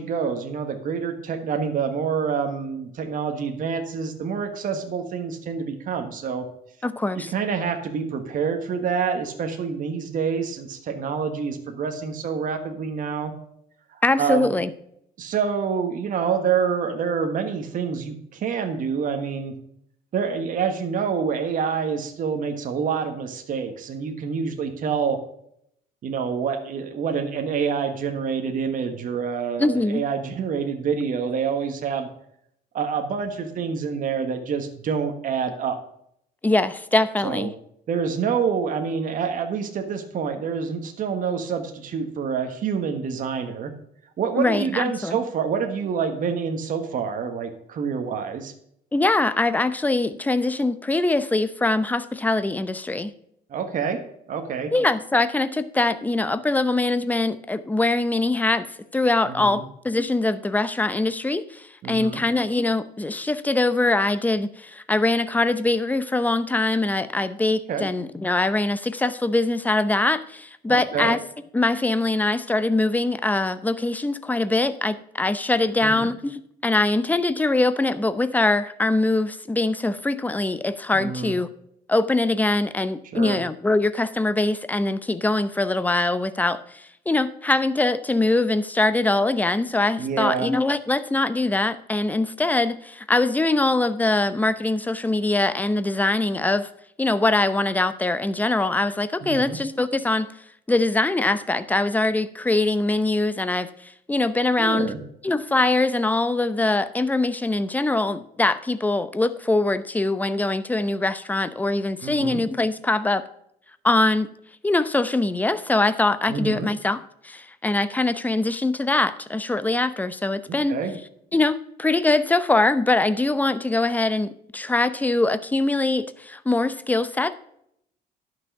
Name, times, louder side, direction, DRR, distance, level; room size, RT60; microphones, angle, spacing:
voice 1, 0.0-6.4 7.3-13.3 13.9-14.5 15.2-19.5 20.1-25.2 26.0-32.1 32.7-35.8 37.2-37.5 37.9-43.7 44.2-48.5 53.5-54.0 54.3-54.7 59.3-59.6 61.8-62.2 67.7-67.9 70.7-71.1 75.8-76.1 80.9-81.3 83.1-83.4 90.0-90.5 99.2-99.6 104.6-105.0 112.0-112.4 116.3-116.7 120.5-120.9, right 6 dB, 50° right, 6 dB, 1.5 m, -27 dB
voice 2, 6.8-7.3 14.0-14.7 29.6-30.0 36.4-37.5 44.4-45.2 48.9-53.1 54.7-58.7 58.9-71.2 71.5-81.5 81.9-96.7 97.0-100.3 100.7-104.9 105.2-113.2 113.8-114.3 114.6-120.8 121.3-127.3, left 2 dB, 10° left, 12 dB, 0.7 m, -23 dB
11.0 x 6.3 x 4.8 m, 0.72 s
cardioid pair, 110°, 17 cm